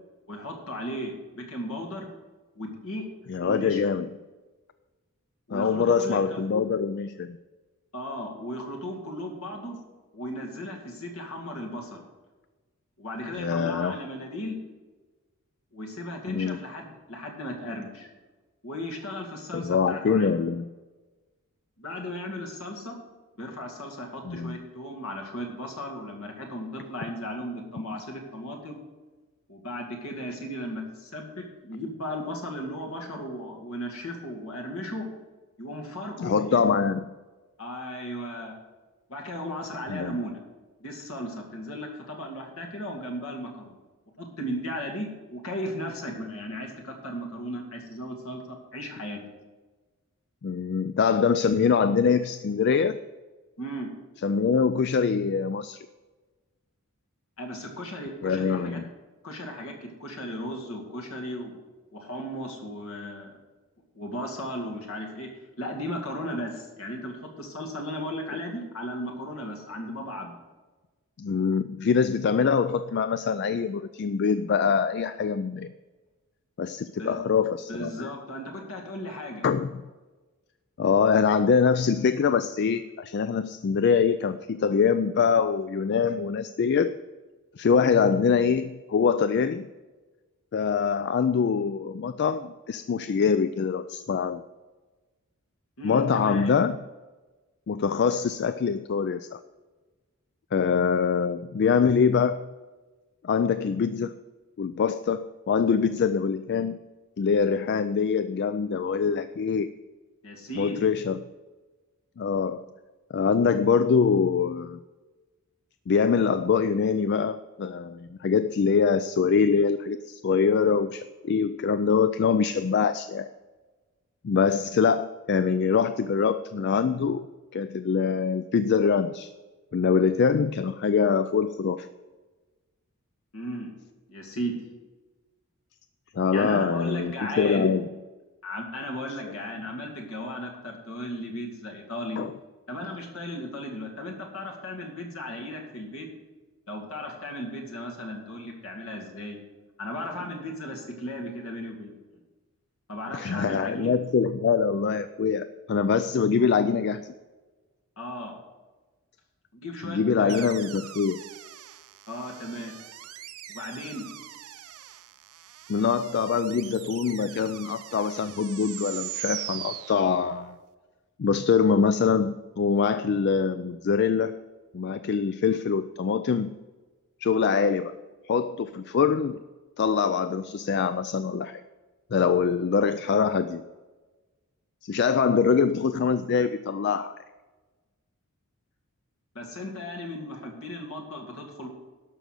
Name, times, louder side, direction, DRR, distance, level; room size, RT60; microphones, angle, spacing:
voice 1, 0.3-2.1 2.6-3.1 3.4-3.9 5.5-6.4 7.9-9.8 10.1-12.0 13.0-14.6 15.7-18.1 18.6-20.3 21.8-23.0 23.4-28.8 29.5-35.0 35.6-36.7 37.6-38.5 39.1-40.4 40.8-43.8 44.2-49.2 53.6-53.9 57.4-58.8 59.2-61.6 61.9-63.3 63.9-65.3 65.6-70.3 77.0-77.2 77.7-79.4 95.8-96.5 110.2-110.9 133.3-133.7 134.1-134.6 136.3-137.7 138.4-142.2 142.7-146.1 146.7-149.4 149.8-151.9 152.9-154.0 158.0-158.4 159.6-160.5 162.1-162.7 163.5-164.1 189.3-191.7, equal, 70° left, 1 dB, 2.2 m, -36 dB
voice 2, 3.3-4.1 5.5-7.4 13.3-14.0 16.3-16.6 19.5-20.7 24.2-24.6 36.2-37.0 39.9-40.2 50.4-53.0 54.2-55.9 58.2-58.9 71.2-75.7 76.6-78.1 79.4-79.8 80.8-87.0 87.6-89.7 90.5-94.4 95.8-96.8 97.7-99.4 100.5-102.5 103.2-104.1 104.6-106.8 107.2-109.7 110.6-111.2 112.2-112.6 113.1-114.8 115.9-123.3 124.2-127.2 127.5-129.3 129.7-131.9 136.1-137.8 142.2-142.4 153.1-157.1 159.8-161.2 165.7-170.6 171.2-174.4 174.7-176.5 177.2-177.9 178.2-179.4 179.8-181.6 182.1-183.6 184.8-187.2, left 6 dB, 50° left, 13 dB, 0.3 m, -24 dB
sound 1, 160.3-170.6, right 13 dB, 80° right, 0.5 m, -41 dB
12.0 x 6.2 x 6.6 m, 1.2 s
head